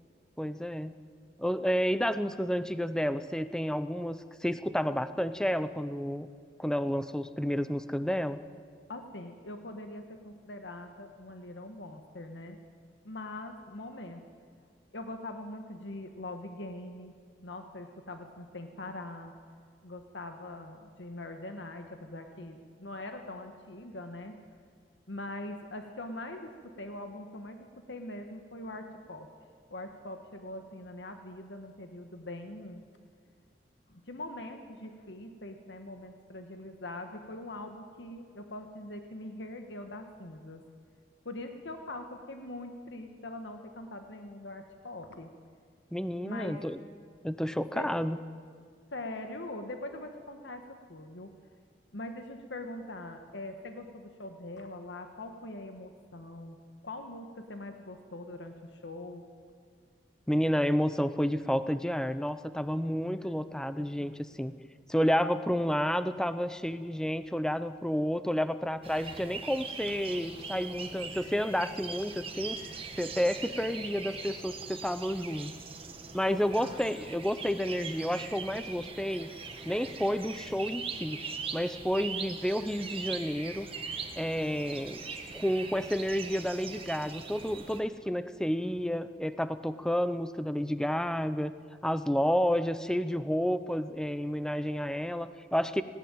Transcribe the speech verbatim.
Pois é. O- é, E das músicas antigas dela, você tem algumas que você escutava bastante ela quando, quando ela lançou as primeiras músicas dela? Assim, eu poderia ser considerada uma Little Monster, né? Mas, momento. Eu gostava muito de Love Game. Nossa, eu escutava assim sem parar. Gostava de Mary the Night, apesar que não era tão antiga, né? Mas as que eu mais escutei, o álbum que eu mais escutei mesmo foi o Art Pop. O Art Pop chegou assim na minha vida num período bem de momentos difíceis, né, momentos fragilizados, e foi um álbum que eu posso dizer que me reergueu das cinzas. Por isso que eu falo que eu fiquei muito triste dela não ter cantado nenhum do Art Pop. Menina, eu Mas, tô, eu tô chocado. sério, depois eu vou te contar isso tudo. Mas deixa eu te perguntar, é, você gostou do show dela lá? Qual foi a emoção? Qual música você mais gostou durante o show? Menina, a emoção foi de falta de ar. Nossa, tava muito lotado de gente assim. Você olhava para um lado, tava cheio de gente, olhava para o outro, olhava para trás, não tinha nem como você sair muito. Se você andasse muito assim, você até se perdia das pessoas que você tava junto. Mas eu gostei, eu gostei da energia. Eu acho que eu mais gostei nem foi do show em si, mas foi viver o Rio de Janeiro é, com, com essa energia da Lady Gaga. Todo, toda a esquina que você ia, estava tocando música da Lady Gaga, as lojas cheias de roupas é, em homenagem a ela. Eu acho que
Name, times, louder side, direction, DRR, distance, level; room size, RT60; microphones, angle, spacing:
voice 1, 0.4-0.9 1.4-6.3 6.6-8.4 45.9-46.8 47.2-48.2 60.3-64.5 64.9-72.6 73.0-75.5 76.1-79.3 79.6-81.2 81.5-83.7 84.2-85.0 85.3-91.5 91.8-95.8, equal, 5° left, 12 dB, 0.6 m, -30 dB
voice 2, 8.9-12.6 13.0-14.3 14.9-17.1 17.4-19.3 19.8-24.4 25.1-29.3 29.7-32.8 33.9-40.6 41.2-45.3 46.2-46.6 47.7-47.9 48.9-50.6 50.9-51.3 51.9-56.6 56.8-59.2 63.8-64.1 76.3-77.1, left 2 dB, 85° left, 5 dB, 1.4 m, -42 dB
sound 1, 68.8-87.8, right 4 dB, 30° right, 1.6 m, -41 dB
19.0 x 16.5 x 9.1 m, 2.1 s
head